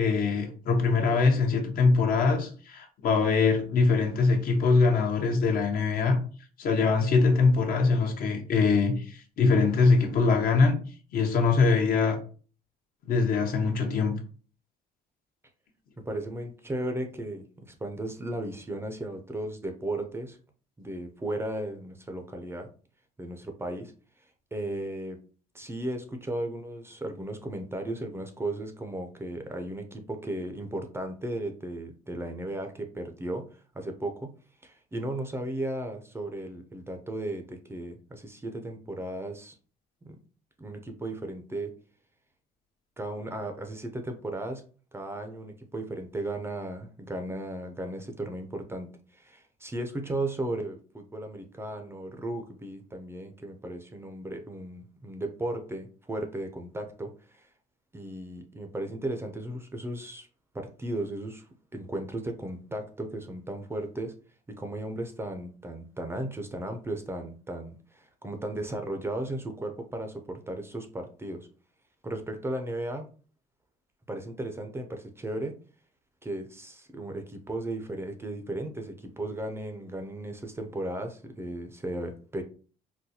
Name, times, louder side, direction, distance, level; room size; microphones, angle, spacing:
voice 1, 0.0-6.2 6.6-10.8 11.1-12.2 13.1-14.1, left 4 dB, 60° left, 0.8 m, -23 dB
voice 2, 16.1-20.4 20.8-22.7 23.2-23.9 24.5-25.2 25.5-34.3 34.6-39.5 40.0-40.2 40.6-41.7 43.0-44.6 44.9-57.5 57.9-60.3 60.5-61.4 61.7-64.1 64.5-71.5 72.0-73.1 74.1-75.6 76.2-82.4, right 1 dB, 15° right, 0.5 m, -35 dB
3.9 x 2.2 x 2.7 m
cardioid pair, 110°, 17 cm